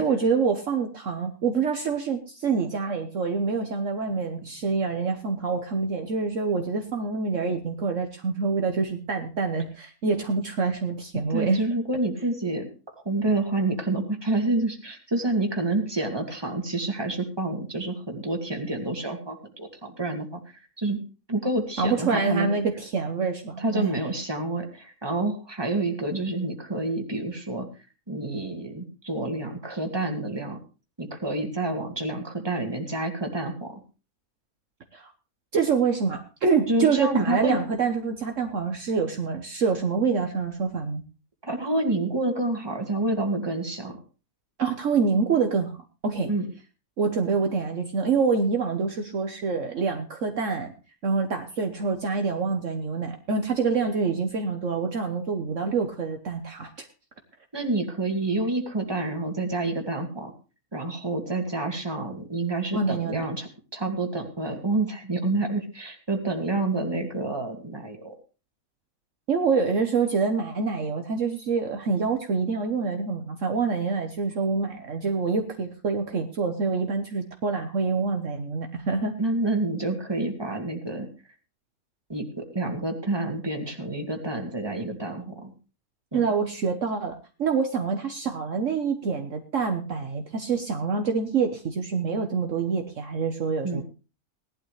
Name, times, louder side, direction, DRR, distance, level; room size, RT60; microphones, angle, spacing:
voice 1, 0.0-11.6 21.8-24.0 34.9-35.1 35.5-41.0 44.6-45.8 46.0-46.3 47.0-50.7 51.0-56.9 62.7-63.2 69.3-79.1 86.1-93.8, right 5 dB, 60° right, 5 dB, 1.4 m, -26 dB
voice 2, 11.3-12.7 13.0-20.4 20.8-21.0 21.3-22.5 23.6-27.7 28.1-30.6 31.0-33.7 36.7-37.6 41.4-43.9 46.2-46.5 57.5-60.3 60.7-68.1 79.2-81.1 82.1-85.5 86.1-86.2 93.6-93.8, right 2 dB, 15° right, 3 dB, 2.3 m, -28 dB
18.0 x 11.5 x 3.3 m, 0.33 s
omnidirectional pair, 1.5 m